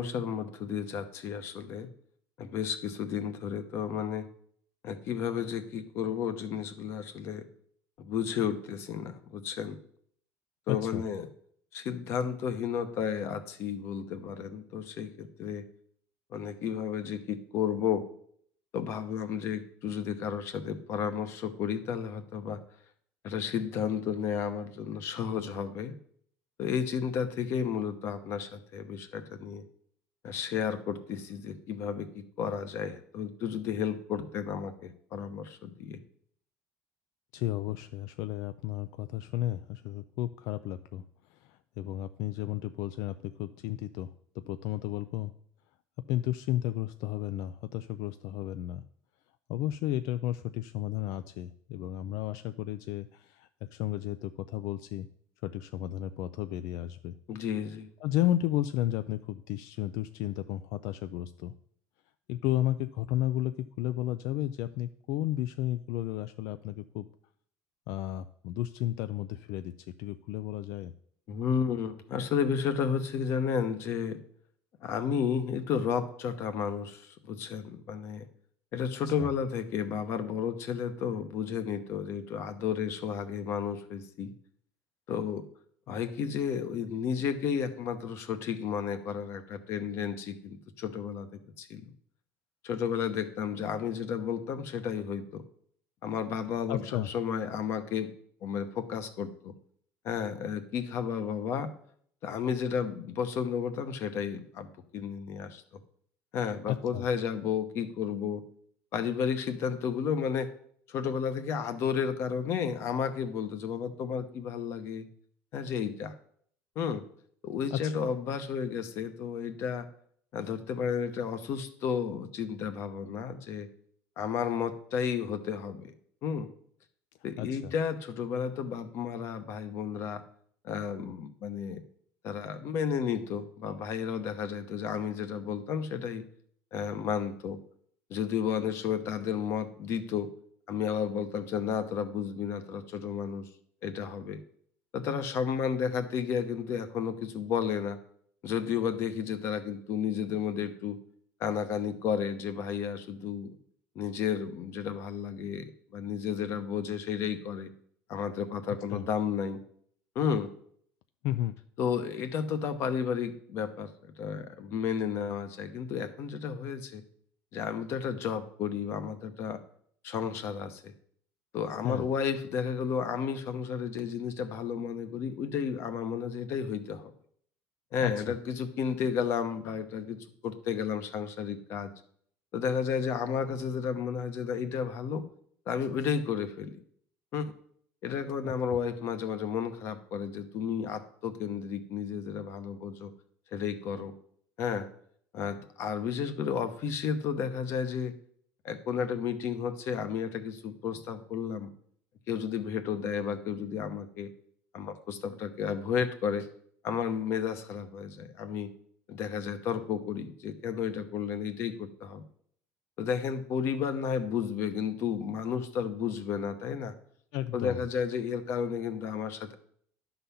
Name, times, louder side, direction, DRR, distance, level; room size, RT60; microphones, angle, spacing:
voice 1, 0.0-1.9 2.4-4.3 4.8-7.4 8.0-9.8 10.7-11.3 11.7-15.6 16.3-18.1 18.7-22.6 23.2-25.9 26.6-29.6 30.2-36.0 57.3-57.9 71.3-74.2 74.8-78.3 78.7-84.3 85.1-85.4 85.9-91.3 91.6-91.9 92.6-95.4 96.0-98.1 98.4-99.5 100.0-101.7 102.2-105.6 106.3-108.4 108.9-110.5 110.9-115.1 115.5-116.1 116.7-117.0 117.4-119.9 120.3-123.7 124.2-125.9 126.2-126.5 127.2-130.2 130.6-131.8 132.2-136.2 136.7-137.6 138.1-140.3 140.7-143.5 143.8-144.4 144.9-148.0 148.4-151.0 151.4-153.6 153.9-157.7 158.1-159.6 160.1-160.5 161.8-167.0 167.5-169.6 170.0-170.9 171.5-177.1 177.9-181.9 182.5-185.2 185.7-186.8 187.3-187.5 188.0-193.1 193.5-194.1 194.6-194.9 195.3-198.1 198.6-201.7 202.3-204.3 204.7-206.5 206.8-208.7 209.1-212.2 213.0-216.9 217.5-219.5, left 7 dB, 50° left, 11 dB, 0.9 m, -32 dB
voice 2, 10.7-11.0 37.3-41.0 41.3-44.1 44.3-45.3 46.1-48.8 49.5-55.1 55.4-57.2 58.0-61.5 62.3-67.1 67.9-69.7 70.0-70.9 79.1-79.3 96.7-97.1 106.7-107.1 117.7-117.9 127.4-127.7 158.9-159.1 161.2-161.6 171.8-172.0 178.0-178.2 217.3-217.9, left 13 dB, 80° left, 12 dB, 0.4 m, -33 dB
11.5 x 3.9 x 6.9 m, 0.63 s
cardioid pair, 160°, 5 cm